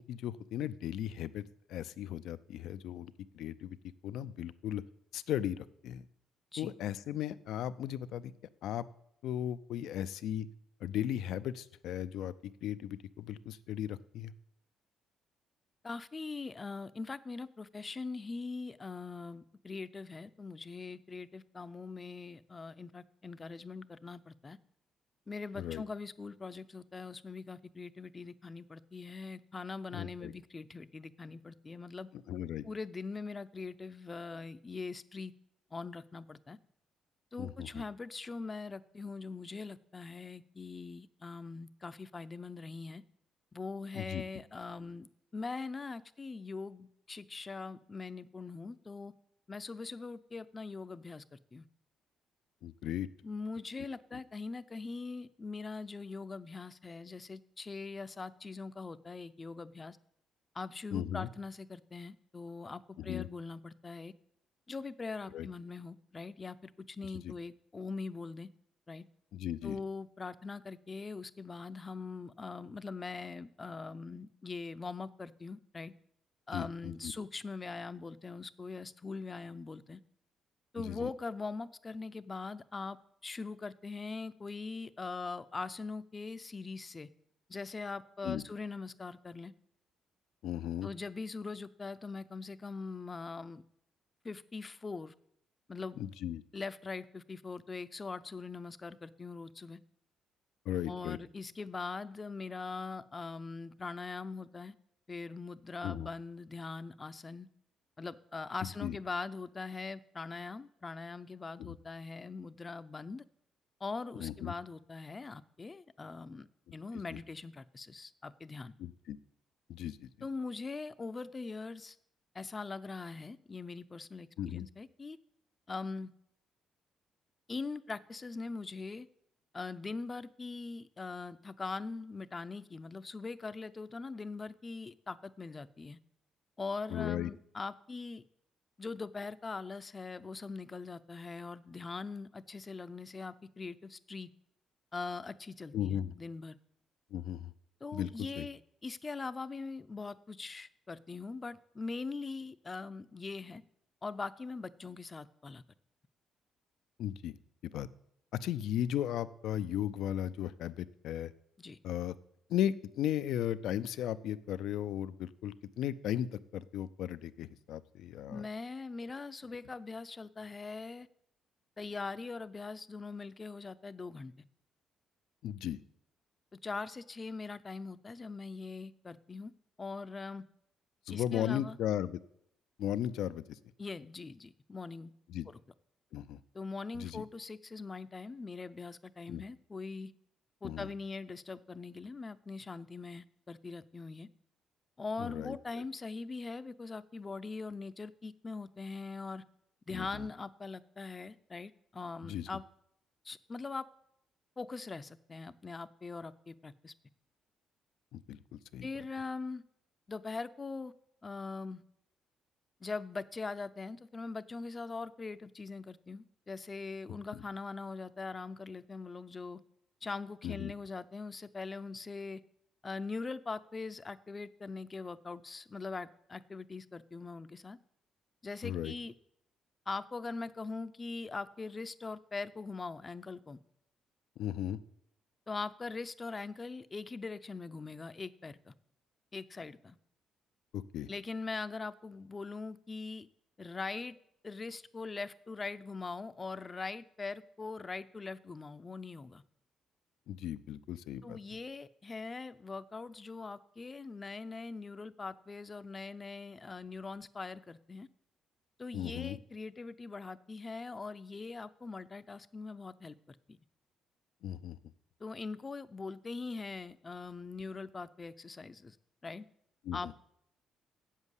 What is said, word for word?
की जो होती है ना डेली हैबिट्स ऐसी हो जाती है जो उनकी क्रिएटिविटी को ना बिल्कुल स्टडी रखते हैं। तो जी। ऐसे में आप मुझे बता दें कि आपको कोई ऐसी डेली हैबिट्स है जो आपकी क्रिएटिविटी को बिल्कुल स्टडी रखती है? काफ़ी अ, इनफैक्ट मेरा प्रोफ़ेशन ही अ, क्रिएटिव है, तो मुझे क्रिएटिव कामों में अ, इनफैक्ट एनकरेजमेंट करना पड़ता है। मेरे बच्चों राइट, का भी स्कूल प्रोजेक्ट्स होता है, उसमें भी काफ़ी क्रिएटिविटी दिखानी पड़ती है, खाना बनाने में राइट, भी क्रिएटिविटी दिखानी पड़ती है। मतलब राइट। पूरे दिन में मेरा क्रिएटिव अ, ये स्ट्रीक ऑन रखना पड़ता है। तो हम्म, कुछ हम्म, हैबिट्स जो मैं रखती हूँ, जो मुझे लगता है कि अम, काफ़ी फ़ायदेमंद रही हैं, वो जी, है जी। अम, मैं ना एक्चुअली योग शिक्षा में निपुण हूँ, तो मैं सुबह-सुबह उठ के अपना योग अभ्यास करती हूँ। ग्रेट। मुझे लगता है कहीं न कहीं मेरा जो योग अभ्यास है, जैसे छह या सात चीज़ों का होता है एक योग अभ्यास। आप शुरू प्रार्थना से करते हैं, तो आपको प्रेयर बोलना पड़ता है एक, जो भी प्रेयर आपके राइट। मन में हो, राइट? या फिर कुछ जी, नहीं जी, तो एक ओम ही बोल दें, राइट? जी, जी। तो प्रार्थना करके उसके बाद हम अ, मतलब मैं अम, ये वार्म अप करती हूँ, राइट? जी, अम, जी, सूक्ष्म व्यायाम बोलते हैं उसको या स्थूल व्यायाम बोलते हैं। तो जी, वो जी। कर वार्म अप्स करने के बाद आप शुरू करते हैं कोई अ, आसनों के सीरीज़ से। जैसे आप अ, हम्म, सूर्य नमस्कार कर लें, हम्म, तो जब भी सूरज उगता है तो मैं कम से कम अ, चौवन मतलब जी। लेफ्ट राइट चौवन तो एक सौ आठ सूर्य नमस्कार करती हूँ रोज़ सुबह। राइट, और राइट। इसके बाद मेरा अम, प्राणायाम होता है, फिर मुद्रा, हम्म, बंध, ध्यान, आसन मतलब अ, आसनों जी। के बाद होता है प्राणायाम, प्राणायाम के बाद होता है मुद्रा, बंध और उसके हम्म, बाद होता है आपके अम, you know ji, ji, meditation practices, आपके ध्यान। जी, जी, जी, जी। तो मुझे ओवर द इयर्स ऐसा लग रहा है, ये मेरी पर्सनल हम्म, एक्सपीरियंस है कि अम इन प्रैक्टिसेज़ ने मुझे अ, दिन भर की अ, थकान मिटाने की मतलब सुबह कर लेते हो तो ना दिन भर की ताकत मिल जाती है और राइट। अम, आपकी जो दोपहर का आलस है वो सब निकल जाता है और ध्यान अच्छे से लगने से आपकी क्रिएटिव स्ट्रीक अ, अच्छी चलती है हम्म, दिन भर। हम्म, तो बिल्कुल ये सही। इसके अलावा भी बहुत कुछ करती हूँ बट मेनली अम, ये है और बाकी मैं बच्चों के साथ वाला करती जी, ये बात। अच्छा, ये जो आपका योग वाला जो हैबिट है, हूँ। जी। अ, कितने कितने अ, टाइम से आप ये कर रहे हो और बिल्कुल कितने टाइम तक करते हो पर डे के हिसाब से या? मैं मेरा सुबह का अभ्यास चलता है, तैयारी और अभ्यास दोनों मिलके हो जाता है दो घंटे। जी। तो चार से छह मेरा टाइम होता है जब मैं ये करती हूँ और अम, सुबह इसके मॉर्निंग अलावा चार बजे, मॉर्निंग चार बजे से? ये जी, जी, मॉर्निंग जी, जी। फ़ोर हुँ, हुँ। तो morning ji, ji. Four two six is my time मेरे अभ्यास का टाइम हुँ, है। कोई होता हुँ। भी नहीं है डिस्टर्ब करने के लिए, मैं अपनी शांति में करती रहती हूँ ये। और वो राइट, राइट। टाइम सही भी है बिकॉज़ आपकी बॉडी और नेचर पीक में होते हैं और हुँ, ध्यान हुँ। आपका लगता है, राइट? अम, जी, जी। आप श मतलब आप फ़ोकस रह सकते हैं अपने आप पे और आपकी प्रैक्टिस पे। बिल्कुल सही फिर बात है। अम, दोपहर को अम, जब बच्चे आ जाते हैं तो फिर मैं बच्चों के साथ और क्रिएटिव चीज़ें करती हूँ। जैसे हुँ, उनका हुँ। खाना-वाना हो जाता है, आराम कर लेते हैं वो लोग जो शाम को हुँ, हुँ। खेलने को जाते हैं, उससे पहले उनसे अ, न्यूरल पाथवेज़ एक्टिवेट करने के वर्कआउट्स मतलब एक्ट एक्टिविटीज़ करती हूँ मैं उनके साथ। जैसे कि राइट। आपको अगर मैं कहूँ कि आपके रिस्ट और पैर को घुमाओ, एंकल को, हुँ, हुँ। तो आपका रिस्ट और एंकल एक ही डायरेक्शन में घूमेगा, एक पैर का, एक साइड का। ओके। लेकिन मैं अगर आपको बोलूँ कि राइट रिस्ट को लेफ्ट टू राइट घुमाओ और राइट पैर को राइट टू लेफ्ट घुमाओ, वो नहीं होगा। जी, बिल्कुल सही तो बात है। ये है वर्कआउट्स जो आपके नए-नए न्यूरल पाथवेज़ और नए-नए अ, न्यूरॉन्स फायर करते हैं। तो हुँ, ये हुँ। क्रिएटिविटी बढ़ाती है और ये आपको मल्टीटास्किंग में बहुत हेल्प करती है। हुँ, हुँ, हुँ। तो इनको बोलते ही हैं अ, न्यूरल पाथवे एक्सरसाइज़ेज़, राइट? हुँ, हुँ। आप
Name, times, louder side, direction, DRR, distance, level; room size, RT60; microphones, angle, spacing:
voice 1, 0.0-1.4 1.7-3.8 4.0-4.8 5.1-6.0 6.6-8.3 8.6-8.8 9.2-10.5 10.8-12.3 12.6-14.3 25.6-25.8 29.9-30.3 32.3-32.7 37.4-37.8 43.9-44.2 52.6-53.1 54.1-54.2 60.9-61.3 63.0-63.3 65.3-65.5 67.2-67.3 69.3-69.8 76.5-77.1 80.8-81.1 88.2-88.4 90.4-90.9 96.0-96.4 100.7-101.2 105.8-106.1 108.8-109.0 111.6-111.7 114.2-114.5 117.1-117.2 118.8-119.2 119.7-120.1 124.4-124.7 136.9-137.3 145.7-146.1 147.1-147.5 147.9-148.1 148.4-148.5 157.0-157.3 157.7-157.9 158.4-161.3 161.8-162.1 162.5-166.3 166.5-168.4 175.4-175.8 181.1-182.2 182.8-183.6 185.3-185.5 186.1-186.4 186.9-187.2 189.3-189.4 190.6-190.9 195.2-195.8 199.9-200.2 202.2-202.5 208.1-208.9 220.4-220.7 228.6-228.9 234.4-234.8 240.7-241.1 250.3-251.4 258.9-259.4 264.4-264.8 269.9-270.1, left 11 dB, 80° left, 15 dB, 0.4 m, -36 dB
voice 2, 15.8-24.6 25.3-32.1 32.6-35.3 35.7-36.6 37.3-43.0 43.5-45.1 45.3-49.1 49.5-51.7 53.2-60.0 60.5-64.1 64.7-68.5 68.9-69.0 69.6-75.9 76.5-80.0 80.7-83.0 83.2-87.1 87.5-89.5 90.8-93.6 94.2-95.1 95.7-96.0 96.5-99.8 100.9-104.7 105.1-107.5 108.0-113.2 113.8-118.8 120.2-122.0 122.3-125.2 125.7-126.1 127.5-129.1 129.5-136.0 136.6-138.2 138.8-144.3 144.9-146.6 147.8-153.6 154.0-155.6 161.6-161.8 168.3-171.1 171.8-174.3 176.6-179.5 179.8-180.4 181.1-181.8 183.8-185.1 185.5-185.6 186.5-190.1 190.6-194.3 195.0-199.4 199.9-202.6 203.2-203.9 204.6-206.9 208.8-209.6 210.1-210.9 211.2-211.8 212.8-219.6 220.0-222.4 222.8-227.8 228.4-229.1 229.9-233.6 235.5-238.7 239.3-240.0 241.1-243.3 243.6-244.2 244.4-249.4 251.2-258.1 258.8-263.6 265.2-269.0 269.2-269.5 269.9-270.2, left 4 dB, 30° left, 14 dB, 0.5 m, -42 dB
8.0 x 7.4 x 8.2 m, 0.73 s
cardioid pair, 90°, 0 cm